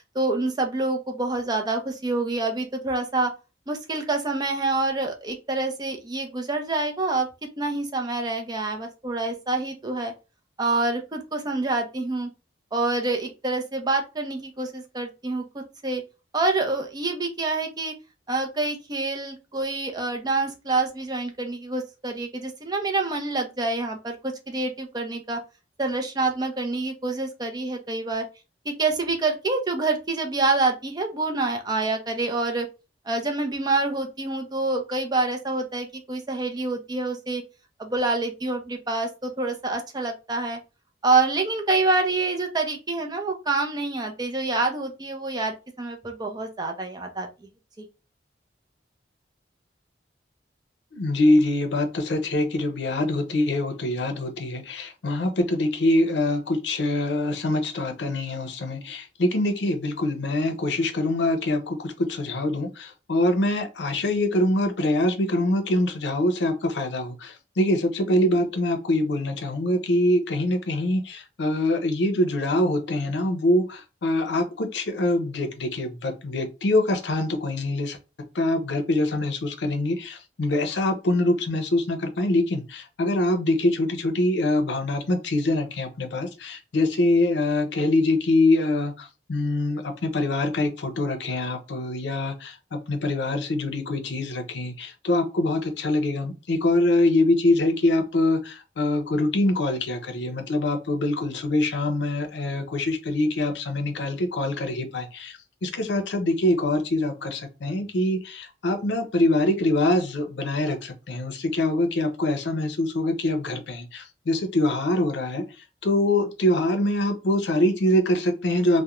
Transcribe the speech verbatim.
तो उन सब लोगों को बहुत ज़्यादा खुशी होगी। अभी तो थोड़ा-सा मुश्किल का समय है और एक तरह से ये गुज़र जाएगा, अब कितना ही समय रह गया है, बस थोड़ा-सा ही तो है। और खुद को समझाती हूँ और एक तरह से बात करने की कोशिश करती हूँ खुद से। और अ, ये भी क्या है कि अ, कई खेल कोई अ, डांस क्लास भी जॉइन करने की कोशिश करी है कि जिससे ना मेरा मन लग जाए यहाँ पर, कुछ क्रिएटिव करने का, संरचनात्मक करने की कोशिश करी है कई बार कि कैसे भी करके जो घर की जब याद आती है वो ना आया करे। और अ, जब मैं बीमार होती हूँ तो कई बार ऐसा होता है कि कोई सहेली होती है, उसे बुला लेती हूँ अपने पास तो थोड़ा-सा अच्छा लगता है। और लेकिन कई बार ये जो तरीके हैं ना वो काम नहीं आते, जो याद होती है वो याद के समय पर बहुत ज़्यादा याद आती है। जी। जी, जी, ये बात तो सच है कि जब याद होती है, वो तो याद होती है। वहाँ पे तो देखिए अ, कुछ अ, समझ तो आता नहीं है उस समय। लेकिन देखिए बिल्कुल, मैं कोशिश करूँगा कि आपको कुछ-कुछ सुझाव दूँ और मैं आशा ये करूँगा और प्रयास भी करूँगा कि उन सुझावों से आपका फ़ायदा हो। देखिए, सबसे पहली बात तो मैं आपको ये बोलना चाहूँगा कि कहीं न कहीं अ, ये जो जुड़ाव होते हैं ना, वो अ, आप कुछ अ, देख देखिए वक व्यक्तियों का स्थान तो कोई नहीं ले सकता। आप घर पे जैसा महसूस करेंगे वैसा आप पूर्ण रूप से महसूस ना कर पाएँ, लेकिन अगर आप देखिए छोटी-छोटी अ, भावनात्मक चीज़ें रखें अपने पास, जैसे अ, कह लीजिए कि अ, उम, अपने परिवार का एक फ़ोटो रखें आप या अपने परिवार से जुड़ी कोई चीज़ रखें, तो आपको बहुत अच्छा लगेगा। एक और अ, ये भी चीज़ है कि आप अ, को रूटीन कॉल किया करिए, मतलब आप बिल्कुल सुबह-शाम अ, कोशिश करिए कि आप समय निकाल के कॉल कर ही पाएँ। इसके साथ-साथ देखिए एक और चीज़ आप कर सकते हैं कि आप ना पारिवारिक रिवाज़ बनाए रख सकते हैं। उससे क्या होगा कि आपको ऐसा महसूस होगा कि आप घर पे हैं। जैसे त्योहार हो रहा है, तो त्योहार में आप वो सारी चीज़ें कर सकते हैं जो आप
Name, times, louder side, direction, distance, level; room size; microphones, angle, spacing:
voice 1, 0.1-3.3 3.7-7.3 7.6-10.1 10.6-12.3 12.7-16.0 16.3-17.9 18.3-25.4 25.8-28.2 28.7-32.7 33.1-37.4 37.8-40.6 41.0-47.3 47.8-47.9, right 3 dB, 25° right, 0.5 m, -27 dB
voice 2, 50.9-78.0 78.3-115.4 115.8-118.8, left 1 dB, 80° left, 0.5 m, -24 dB
2.4 x 2.1 x 2.9 m
head